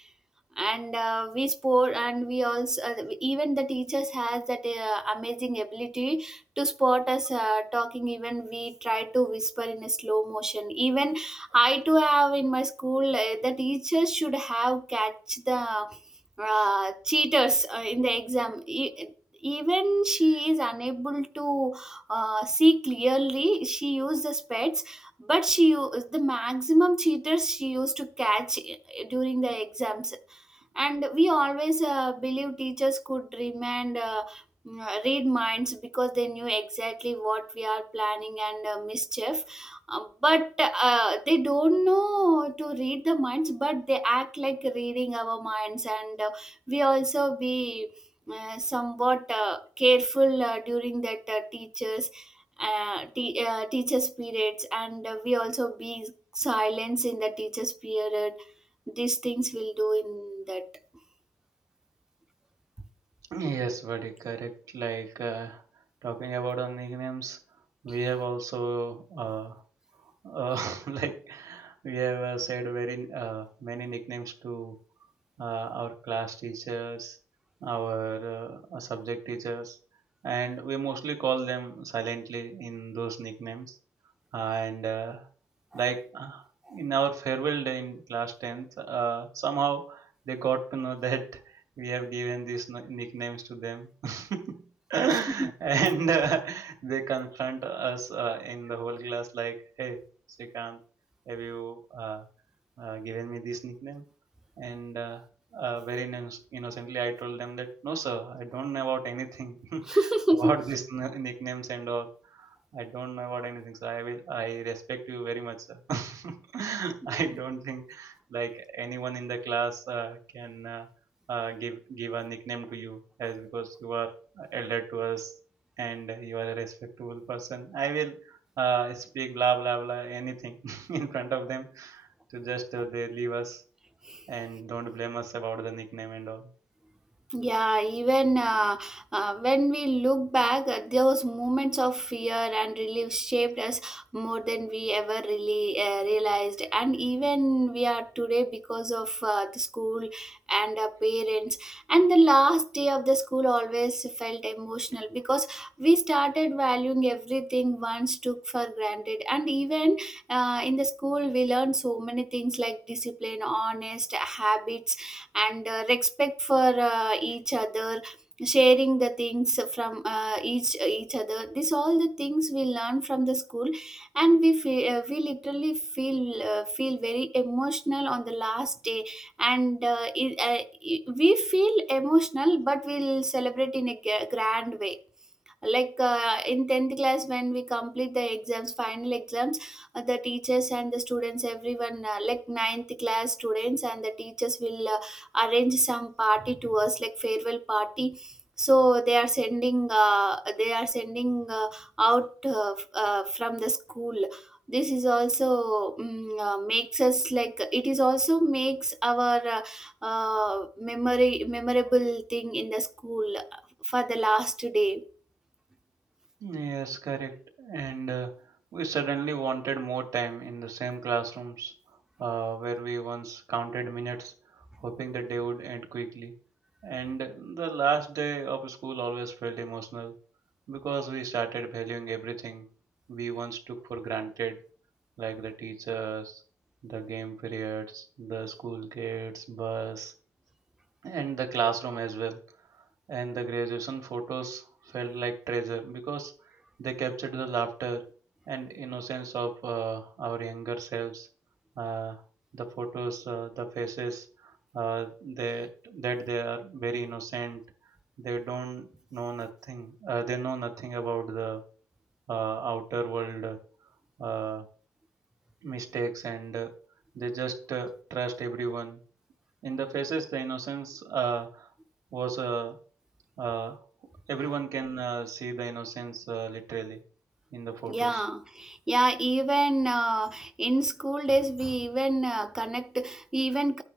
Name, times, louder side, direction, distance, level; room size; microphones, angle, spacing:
voice 1, 0.6-16.0 16.4-19.1 19.4-30.4 30.7-47.9 48.3-52.3 52.6-58.3 58.9-60.6 109.9-110.5 134.1-134.2 137.3-185.0 185.6-215.0 277.9-283.8, right 2 dB, 10° right, 0.6 m, -27 dB
voice 2, 63.3-65.6 66.0-67.4 67.8-69.6 70.2-74.7 75.4-77.2 77.6-79.8 80.2-83.8 84.3-85.3 85.7-86.4 86.7-91.4 91.8-94.6 94.9-100.0 100.4-100.8 101.3-102.2 102.8-104.0 104.6-105.2 105.5-120.9 121.3-125.3 125.8-133.6 134.3-136.5 216.4-218.3 218.7-221.7 222.2-224.3 224.8-226.3 226.8-230.1 230.7-232.6 233.1-234.6 235.2-236.4 236.8-240.1 241.0-242.4 243.1-246.3 246.8-248.0 248.5-251.3 251.8-252.2 252.5-257.6 258.2-261.6 262.3-263.6 264.2-264.7 265.6-266.8 267.1-269.0 269.6-271.7 272.1-272.8 273.4-273.8 274.3-277.0 277.5-278.3, right 6 dB, 85° right, 2.2 m, -33 dB
13.0 x 9.5 x 3.5 m
wide cardioid pair, 135°, 6 cm